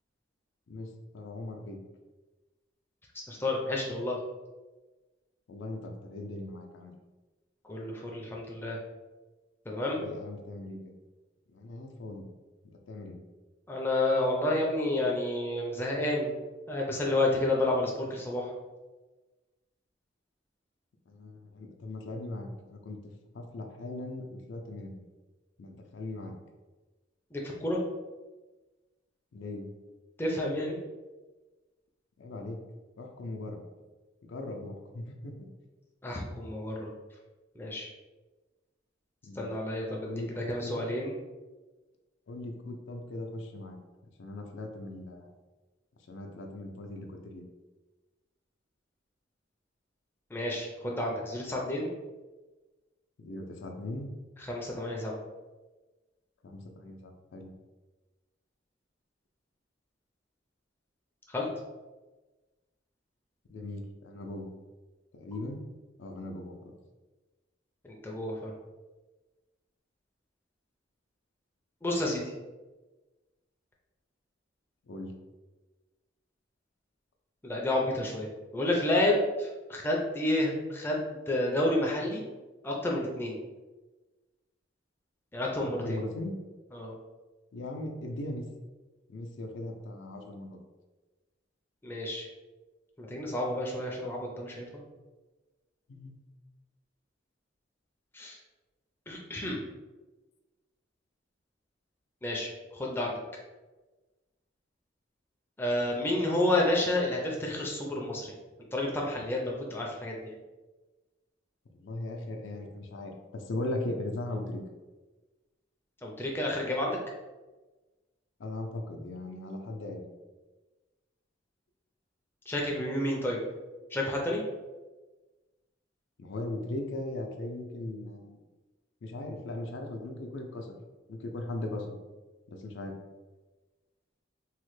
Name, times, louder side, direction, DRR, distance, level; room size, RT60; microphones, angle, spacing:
voice 1, 0.7-1.8 5.5-6.9 10.0-10.8 11.5-12.3 12.9-13.2 21.1-23.0 23.3-25.0 25.6-26.3 29.3-29.7 32.2-32.6 33.0-33.6 34.2-35.5 39.2-39.5 40.0-40.8 42.3-43.8 44.2-45.3 46.1-47.4 53.2-54.1 56.4-57.5 63.5-64.5 65.1-65.6 66.0-66.7 74.9-75.1 85.8-86.4 87.5-88.5 89.1-90.6 95.9-96.2 111.7-114.6 118.4-120.1 126.2-128.4 129.0-130.7 131.1-132.0 132.5-132.9, left 2 dB, 75° left, 3 dB, 0.4 m, -39 dB
voice 2, 3.3-4.2 7.6-8.8 9.7-10.0 13.7-16.3 16.7-18.5 27.3-27.8 30.2-30.8 36.0-36.9 37.6-37.9 39.3-40.1 40.4-41.2 50.3-51.9 54.4-55.2 61.3-61.5 67.8-68.5 71.8-72.3 77.4-82.2 82.6-83.4 85.3-86.0 86.7-86.9 91.8-92.3 93.0-94.8 98.1-98.4 99.1-99.6 102.2-103.2 105.6-108.3 108.7-110.3 116.0-117.0 122.5-123.4 123.9-124.4, left 1 dB, 10° left, -2 dB, 0.4 m, -30 dB
3.1 x 2.1 x 3.1 m, 1.2 s
head